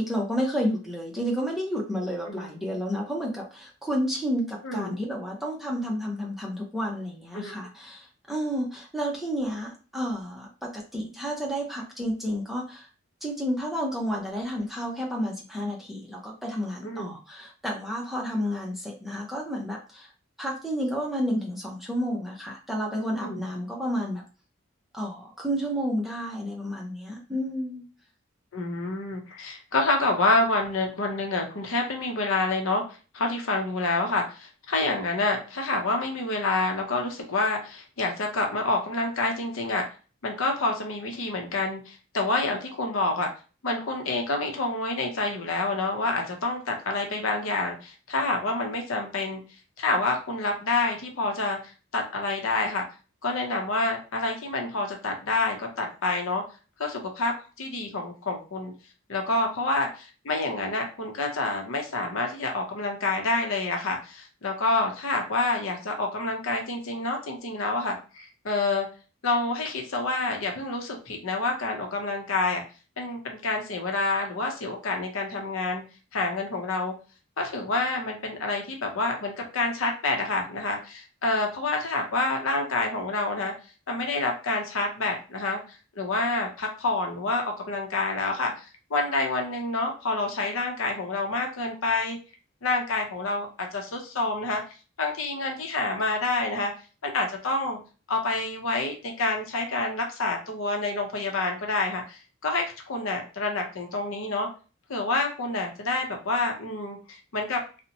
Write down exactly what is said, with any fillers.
เราก็ไม่เคยหยุดเลย จริง ๆ ก็ไม่ได้หยุดมาเลยแบบหลายเดือนแล้วนะ เพราะเหมือนกับคุ้นชินกับการอืม ที่แบบว่าต้องทำ ๆ ๆ ๆ ๆ ทุกวัน ไรเงี้ยค่ะ อืม เออ แล้วทีเนี้ย เอ่อ ปกติถ้าจะได้พักจริง ๆ ก็ จริง ๆ ถ้าตอนกลางวันจะได้ทานข้าวแค่ประมาณ สิบห้า นาที แล้วก็ไปทำงานต่อ อืม แต่ว่าพอทำงานเสร็จนะคะ ก็เหมือนแบบพักจริง ๆ ก็ประมาณ หนึ่งถึงสอง ชั่วโมงอะค่ะ แต่เราเป็นคนอาบน้ำก็ประมาณแบบ เอ่อ ครึ่ง ชั่วโมงได้ อะไรประมาณเนี้ย อืม อืม ก็เท่ากับว่าวันนึ วันหนึ่งอะคุณแทบไม่มีเวลาเลยเนาะ เท่าที่ฟังดูแล้วอะค่ะ ถ้าอย่างงั้นน่ะ ถ้าหากว่าไม่มีเวลา แล้วก็รู้สึกว่าอยากจะกลับมาออกกำลังกายจริง ๆ อะ มันก็พอจะมีวิธีเหมือนกัน แต่ว่าอย่างที่คุณบอกอะ เหมือนคุณเองก็มีธงไว้ในใจอยู่แล้วอะเนาะว่า อาจจะต้องตัดอะไรไปบางอย่าง ถ้าหากว่ามันไม่จำเป็น ถ้าหากว่าคุณรับได้ที่พอจะตัดอะไรได้ค่ะ ก็แนะนำว่าอะไรที่มันพอจะตัดได้ก็ตัดไปเนาะ เพื่อสุขภาพที่ดีของ ของคุณ แล้วก็ เพราะว่าไม่อย่างงั้นน่ะ คุณก็จะไม่สามารถที่จะออกกำลังกายได้เลยอะค่ะ แล้วก็ถ้าหากว่าอยากจะออกกำลังกายจริง ๆ เนาะ จริง ๆ แล้วอะค่ะ เอ่อ เราให้คิดเสียว่า อย่าเพิ่งรู้สึกผิดนะว่าการออกกำลังกายอะเป็น เป็นการเสียเวลา หรือว่าเสียโอกาสในการทำงานหาเงินของเรา ก็ถือว่ามันเป็นอะไรที่แบบว่าเหมือนกับการชาร์จแบตอะค่ะนะคะ เอ่อ เพราะว่าถ้าหากว่าร่างกายของเรานะคะ มันไม่ได้รับการชาร์จแบตนะคะ หรือว่าพักผ่อน หรือว่าออกกำลังกายแล้วค่ะ วันใดวันหนึ่งเนาะ พอเราใช้ร่างกายของเรามากเกินไป ร่างกายของเราอาจจะทรุดโทรมนะคะ บางทีเงินที่หามาได้นะคะ มันอาจจะต้องเอาไปไว้ในการใช้การรักษาตัวในโรงพยาบาลก็ได้ค่ะ ก็ให้ ค คุณน่ะตระหนักถึงตรงนี้เนาะ เผื่อว่าคุณน่ะจะได้แบบว่า อืม เหมือนกับ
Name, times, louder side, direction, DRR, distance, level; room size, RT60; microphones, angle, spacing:
voice 1, 0.0-12.9 13.2-20.1 20.4-24.2 24.9-27.8, equal, ahead, -3 dB, 0.5 m, -31 dB
voice 2, 4.6-4.9 7.3-7.6 16.8-17.1 23.1-23.4 28.5-32.8 33.1-39.8 40.2-43.3 43.6-49.4 49.8-52.8 53.2-56.4 56.8-58.7 59.1-68.9 69.2-72.6 73.0-75.8 76.1-76.9 77.4-83.5 83.9-85.6 86.0-92.2 92.6-94.6 95.0-96.7 97.0-97.8 98.1-104.5 104.9-107.6, left 2 dB, 75° left, 2 dB, 0.6 m, -28 dB
2.7 x 2.1 x 2.6 m, 0.35 s
head